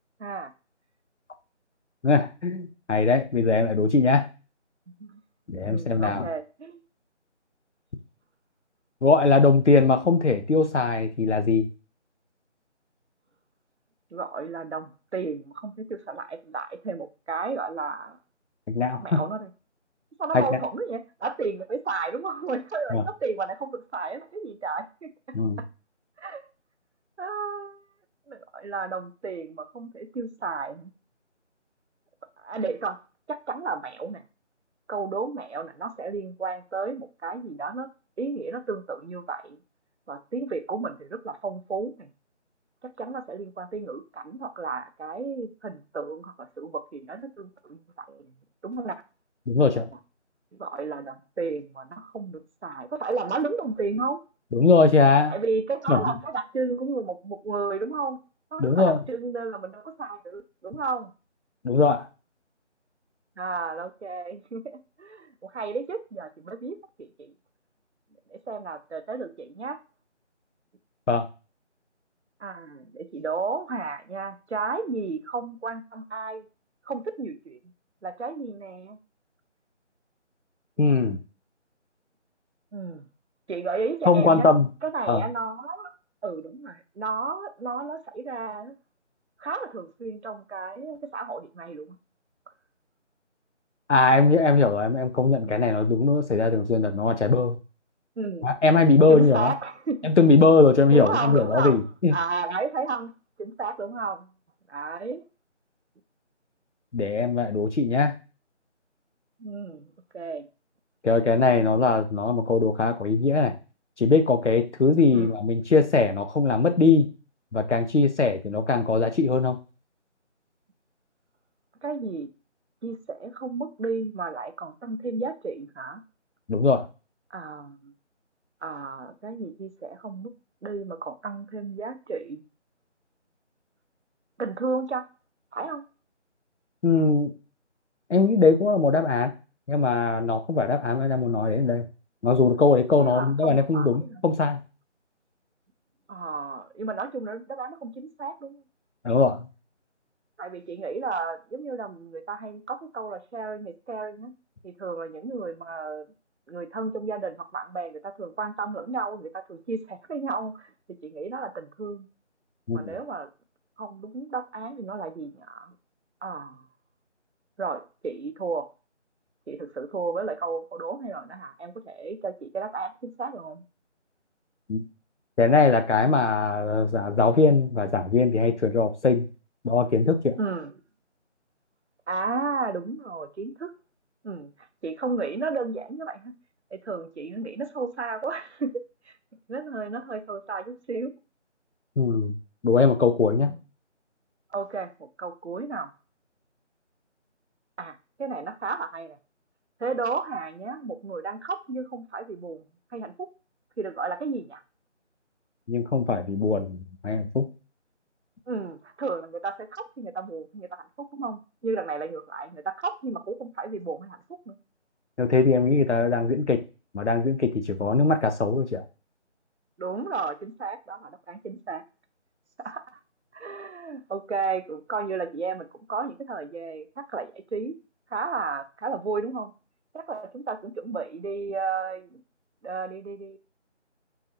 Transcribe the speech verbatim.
À. Hay đấy, bây giờ em lại đố chị nhá. Để em xem nào. Okay. Gọi là đồng tiền mà không thể tiêu xài thì là gì? Gọi là đồng tiền mà không thể tiêu xài, lại lại thêm một cái gọi là mẹo nó đây. Sao nó mâu thuẫn vậy? Đã tiền là phải xài đúng không? Rồi à. Có tiền mà lại không được xài là cái gì trời? Ừ. À, gọi là đồng tiền mà không thể tiêu xài. À, để coi, chắc chắn là mẹo nè. Câu đố mẹo nè, nó sẽ liên quan tới một cái gì đó, nó ý nghĩa nó tương tự như vậy. Và tiếng Việt của mình thì rất là phong phú này. Chắc chắn nó sẽ liên quan tới ngữ cảnh hoặc là cái hình tượng hoặc là sự vật gì đó nó tương tự như vậy, đúng không nào? Đúng rồi chị. Gọi là đồng tiền mà nó không được xài, có phải là nó đứng đồng tiền không? Đúng rồi chị ạ. Tại vì cái đó là cái đặc trưng của người một một người đúng không? Nó đúng rồi. Đặc trưng nên là mình đâu có xài được, đúng không? Đúng rồi. À, ok. Hay đấy chứ, giờ chị mới biết chị chị. Để xem nào, tới được chị nhé. Vâng. À, để chị đố Hà nha. Trái gì không quan tâm ai, không thích nhiều chuyện, là trái gì nè? Ừ. Ừ. Chị gợi ý cho không em quan nhé. Tâm. Cái này à. nó ừ đúng rồi, nó nó nó xảy ra khá là thường xuyên trong cái cái xã hội hiện nay đúng không? À em em hiểu rồi, em em công nhận cái này nó đúng, nó xảy ra thường xuyên, là nó là trái bơ. Ừ. À, em hay bị bơ nhiều lắm. Em từng bị bơ rồi cho em đúng hiểu, không, em hiểu nó gì. À đấy, thấy không? Chính xác đúng không? Đấy. Để em lại đố chị nhé. Ừ, ok. Cái cái này nó là nó là một câu đố khá có ý nghĩa này. Chỉ biết có cái thứ gì ừ. mà mình chia sẻ nó không làm mất đi, và càng chia sẻ thì nó càng có giá trị hơn không? Cái gì chia sẻ không mất đi mà lại còn tăng thêm giá trị hả? Đúng rồi. À, à, cái gì chia sẻ không mất đi mà còn tăng thêm giá trị? Tình thương chắc, phải không? Ừ, em nghĩ đấy cũng là một đáp án, nhưng mà nó không phải đáp án mà em đang muốn nói đến đây. Mặc dù câu đấy câu nó đáp án này không đúng, không sai. À, nhưng mà nói chung là đáp án nó không chính xác đúng không? Đúng rồi. Tại vì chị nghĩ là giống như là người ta hay có cái câu là sharing is caring á, thì thường là những người mà người thân trong gia đình hoặc bạn bè người ta thường quan tâm lẫn nhau, người ta thường chia sẻ với nhau, thì chị nghĩ đó là tình thương. Mà ừ. nếu mà không đúng đáp án thì nó là gì nhỉ? À, rồi chị thua, chị thực sự thua với lại câu câu đố này rồi đó hả? Em có thể cho chị cái đáp án chính xác được không? Cái này là cái mà giáo viên và giảng viên thì hay truyền cho học sinh, đó là kiến thức chị ạ. Ừ. À đúng rồi, kiến thức. Ừ. Chị không nghĩ nó đơn giản như vậy hết. Thì thường chị nghĩ nó sâu xa quá. nó hơi nó hơi sâu xa chút xíu. Ừ. Đố em một câu cuối nhé. Ok, một câu cuối nào. À, cái này nó khá là hay nè. Thế đố Hà nhé, một người đang khóc nhưng không phải vì buồn hay hạnh phúc thì được gọi là cái gì nhỉ? Nhưng không phải vì buồn hay hạnh phúc. Ừ, thường là người ta sẽ khóc khi người ta buồn, khi người ta hạnh phúc đúng không? Như lần này lại ngược lại, người ta khóc nhưng mà cũng không phải vì buồn hay hạnh phúc nữa. Nếu thế thì em nghĩ người ta đang diễn kịch, mà đang diễn kịch thì chỉ có nước mắt cá sấu thôi chị ạ. Đúng rồi, chính xác, đó là đáp án chính xác. Ok, cũng coi như là chị em mình cũng có những cái thời gian khá là giải trí, khá là khá là vui đúng không? Chắc là chúng ta cũng chuẩn bị đi uh, uh, đi đi đi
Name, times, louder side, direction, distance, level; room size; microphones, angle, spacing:
voice 1, 0.2-0.5 5.0-5.1 5.7-6.8 14.1-18.2 19.0-19.5 20.2-25.1 26.2-26.5 27.2-27.8 28.3-30.9 32.4-33.0 33.3-34.2 34.9-37.9 38.2-39.6 40.1-42.1 42.8-48.2 48.6-49.0 49.7-49.8 50.6-54.2 55.3-58.2 58.5-61.1 63.4-67.3 68.3-69.8 72.4-76.5 76.9-77.6 78.0-79.0 82.7-83.0 83.5-84.5 84.8-86.0 86.2-88.8 89.4-92.0 95.4-95.6 98.2-98.5 99.1-100.0 100.9-101.8 102.1-103.1 103.4-104.3 104.7-105.3 109.4-110.5 115.1-115.3 121.8-122.3 122.8-126.0 127.3-127.9 128.6-130.3 130.6-132.4 134.4-135.1 135.5-135.8 143.0-144.2 146.1-148.6 150.4-154.3 154.6-156.1 156.5-160.7 161.0-162.1 162.7-163.3 163.8-165.7 166.2-166.6 167.6-168.7 169.5-173.6 180.4-180.7 182.1-183.7 184.2-184.5 184.8-186.3 186.7-188.7 189.5-191.1 193.4-193.6 194.5-195.9 197.8-199.2 199.8-202.6 202.9-203.3 203.8-204.6 208.5-214.6 219.8-221.8 222.6-223.0 223.3-227.8 228.1-229.5 229.9-232.2 232.6-233.4, right 4 dB, 65° right, 0.5 m, -32 dB
voice 2, 2.0-4.3 5.5-6.3 9.0-11.7 18.7-19.2 20.3-20.6 22.9-23.0 25.3-25.6 49.5-49.8 54.5-55.3 55.9-56.1 58.6-59.0 61.6-62.0 71.1-71.3 80.8-81.2 84.1-84.7 85.1-85.2 93.9-97.6 98.4-99.5 100.0-102.1 106.9-108.1 111.0-113.5 114.0-117.1 117.5-119.6 126.5-126.9 136.8-137.3 138.1-139.3 139.7-141.9 142.2-144.6 149.0-149.5 162.7-162.9 174.7-174.8 175.4-179.3 179.6-180.4 192.0-192.3 192.6-193.5 205.7-207.4 215.2-216.6 216.9-218.8, left 4 dB, 70° left, 0.6 m, -21 dB
3.9 x 2.8 x 2.7 m
figure-of-eight pair, 170°, 36 cm